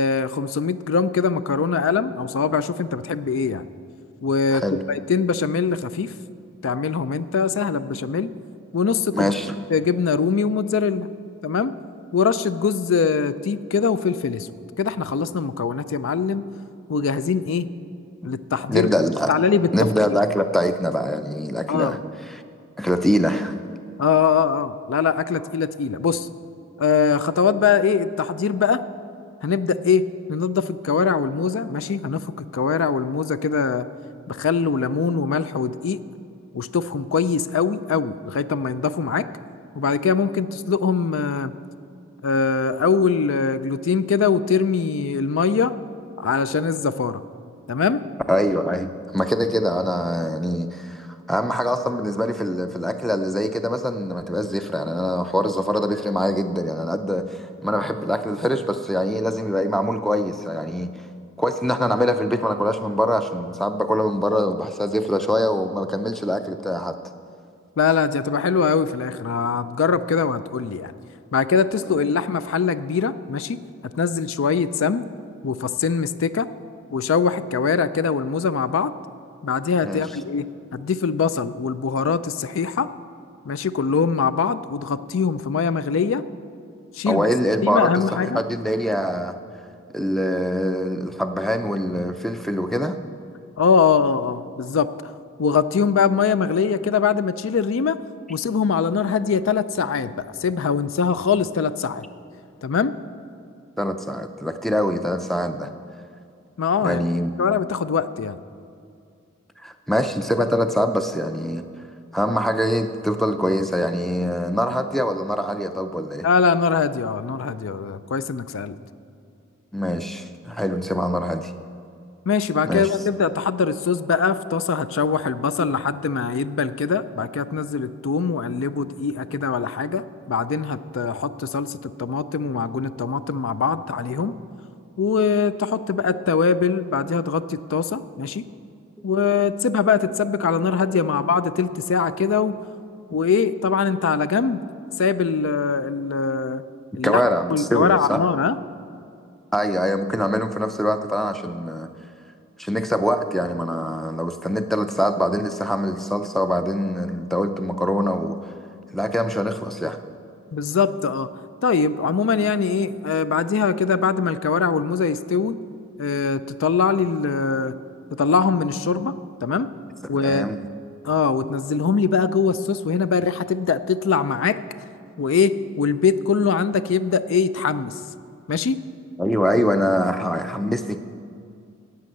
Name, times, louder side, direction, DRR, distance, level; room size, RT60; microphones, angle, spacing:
voice 1, 0.0-3.6 4.2-6.1 6.6-8.3 8.7-9.3 9.7-11.1 11.4-11.7 12.1-14.5 14.8-16.4 16.9-17.7 18.2-18.9 19.3-19.7 20.1-20.2 21.7-22.0 24.0-26.3 26.8-28.8 29.4-33.9 34.3-36.0 36.5-39.3 39.8-41.5 42.2-45.7 46.2-47.2 47.7-48.0 67.8-70.9 71.3-73.6 74.0-75.0 75.4-76.5 76.9-78.9 79.4-80.5 80.7-82.9 83.5-86.2 87.0-87.3 87.6-88.4 93.6-95.1 95.4-98.0 98.3-102.0 102.6-102.9 106.6-107.0 107.4-108.4 116.2-118.8 122.3-130.0 130.3-134.3 135.0-138.4 139.0-142.6 143.1-144.6 145.0-146.6 146.9-147.2 147.5-148.6 160.5-161.3 161.6-165.6 166.0-167.7 168.1-169.7 170.1-170.5 171.0-174.6 175.2-177.9 178.5-178.8, left 6 dB, 70° left, 14 dB, 0.4 m, -22 dB
voice 2, 4.5-4.8 9.1-9.5 18.7-19.3 19.7-22.0 22.3-22.4 22.8-23.6 48.3-60.9 61.4-66.9 71.9-72.0 79.8-80.0 87.1-89.4 89.9-93.0 103.8-105.7 106.8-107.3 109.6-111.6 112.1-116.3 119.7-121.5 122.6-122.9 146.9-148.2 149.5-151.9 152.6-158.4 158.9-160.0 170.1-170.6 179.2-181.0, equal, ahead, 8 dB, 0.4 m, -23 dB
11.5 x 8.4 x 7.7 m, 2.4 s
head